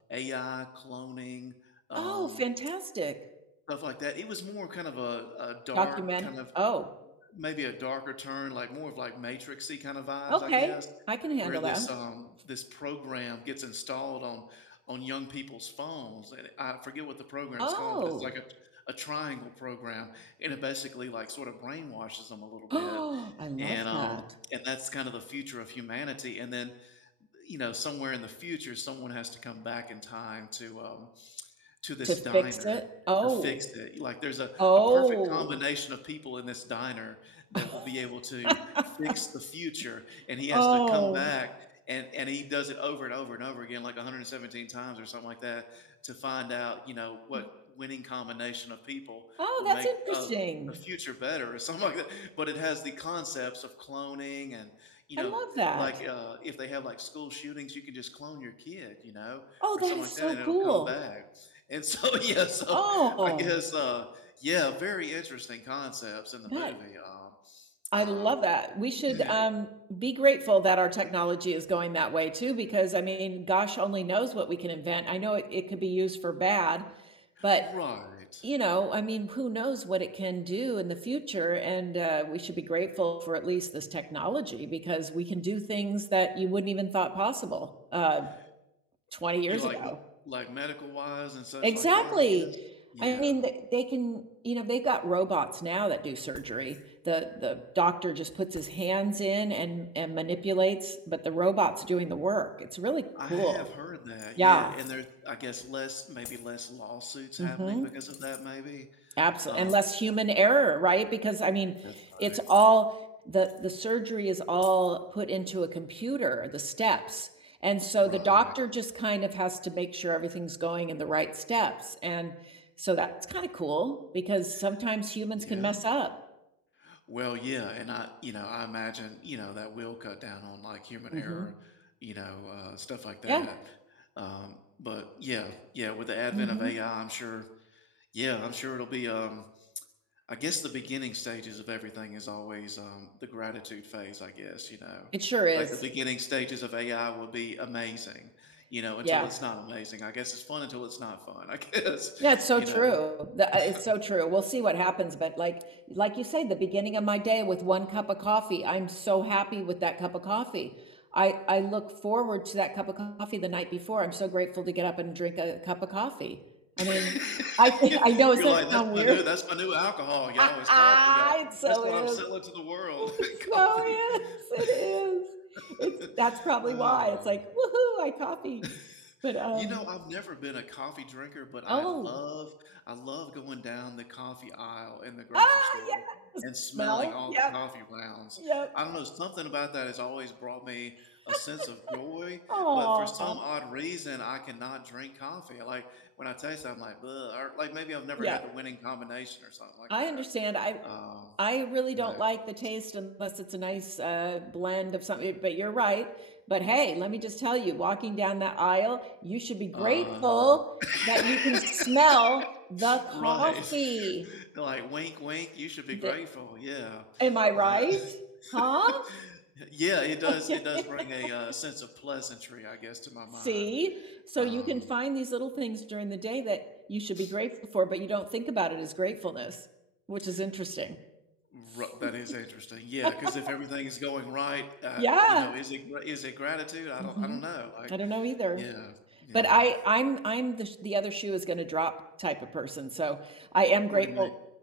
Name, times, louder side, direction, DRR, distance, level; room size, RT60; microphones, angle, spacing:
voice 1, 0.1-1.5 1.9-2.4 3.7-6.5 7.3-10.9 11.2-18.4 18.7-23.3 23.6-32.8 33.2-38.6 39.0-41.5 41.9-47.4 47.8-50.3 50.7-68.3 69.1-69.4 77.4-78.5 89.5-89.9 90.3-92.6 92.9-93.4 103.2-109.2 109.5-109.8 111.8-112.4 118.0-118.4 124.5-124.8 125.3-125.8 126.8-133.5 133.9-134.5 134.8-137.5 138.1-139.4 140.3-145.1 145.6-152.9 153.5-153.7 166.8-171.3 171.6-174.9 175.6-177.2 178.6-185.4 185.7-185.9 186.4-190.9 191.3-200.2 200.8-201.3 202.0-202.2 209.7-212.4 212.8-218.1 218.4-223.7 224.4-224.8 227.2-227.3 230.3-230.5 231.5-235.1 235.4-238.3 238.5-238.9 239.2-239.7 243.9-244.3, left 5 dB, 25° left, 9 dB, 1.8 m, -37 dB
voice 2, 2.0-3.1 5.7-6.3 6.5-6.8 10.3-10.7 11.1-11.9 17.6-18.3 22.7-24.2 32.0-33.5 34.6-35.5 37.5-37.8 38.4-39.1 40.5-41.3 49.4-50.8 55.2-55.9 59.6-60.9 62.7-63.5 66.5-66.7 67.9-76.8 77.4-77.6 78.4-88.3 89.1-90.0 91.6-92.5 93.0-96.8 97.1-103.6 104.4-104.7 107.4-107.9 109.2-112.9 113.3-117.3 117.6-126.1 131.1-131.5 133.3-133.5 136.3-136.7 145.1-145.7 149.0-149.3 152.2-155.5 155.9-160.7 161.1-166.4 166.8-167.1 167.6-169.2 170.4-172.2 173.0-173.2 173.5-174.2 174.5-175.2 175.8-175.9 176.2-178.6 179.2-179.8 181.7-182.1 185.3-186.4 186.8-187.5 188.4-188.7 191.3-192.0 192.5-193.4 198.2-198.4 199.9-200.8 201.4-210.6 211.1-211.6 211.9-212.4 212.7-214.3 216.0-216.1 217.2-218.0 218.5-219.0 220.3-220.8 223.4-226.6 226.9-229.6 230.1-231.0 235.0-235.5 237.0-237.4 237.9-238.6 239.3-241.9 242.2-244.3, right 3 dB, 10° right, 9 dB, 2.1 m, -28 dB
sound 1, 96.3-96.8 98.5-99.0 101.0-101.1 103.3-103.4 103.7-103.8 104.2-105.1 106.2-106.6 107.7-108.5 109.6-110.0 111.7-112.9 113.4-114.0 114.6-115.0, left 12 dB, 60° left, 3.4 m, -49 dB
21.5 x 17.0 x 8.8 m, 0.90 s
hypercardioid pair, 85°, 48 cm